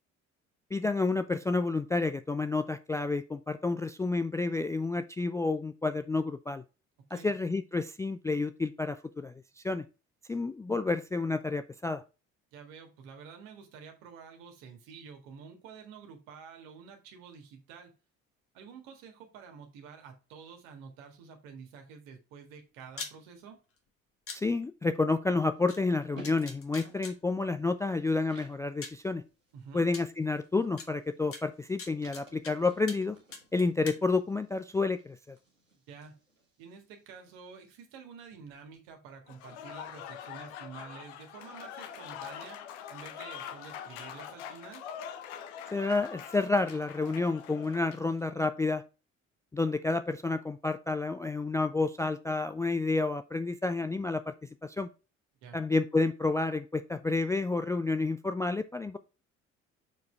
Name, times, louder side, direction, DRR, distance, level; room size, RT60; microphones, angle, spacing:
voice 1, 0.7-6.6 7.1-9.9 10.3-12.0 24.3-29.2 29.7-33.2 33.5-35.4 45.7-48.8 49.5-54.3 54.6-54.9 55.5-59.0, left 3 dB, 10° left, 12 dB, 0.3 m, -30 dB
voice 2, 12.5-17.9 18.5-23.6 29.5-29.9 35.9-36.1 36.6-42.6 42.9-44.8 55.4-55.6, right 6 dB, 60° right, 4 dB, 1.8 m, -49 dB
sound 1, 22.9-23.1 24.3-24.4 25.7-25.8 26.2-27.1 28.2-28.3 28.8-29.0 29.9-30.0 30.8-30.9 31.3-32.5 32.9-33.1 33.3-34.0, left 4 dB, 35° left, 1.5 m, -42 dB
sound 2, 25.5-28.6 29.0-29.1 29.4-37.4, right 1 dB, 90° right, 1.2 m, -55 dB
Applause / Crowd, 39.3-48.1, left 9 dB, 65° left, 0.9 m, -44 dB
6.7 x 4.7 x 3.3 m, 0.31 s
figure-of-eight pair, 50°, 38 cm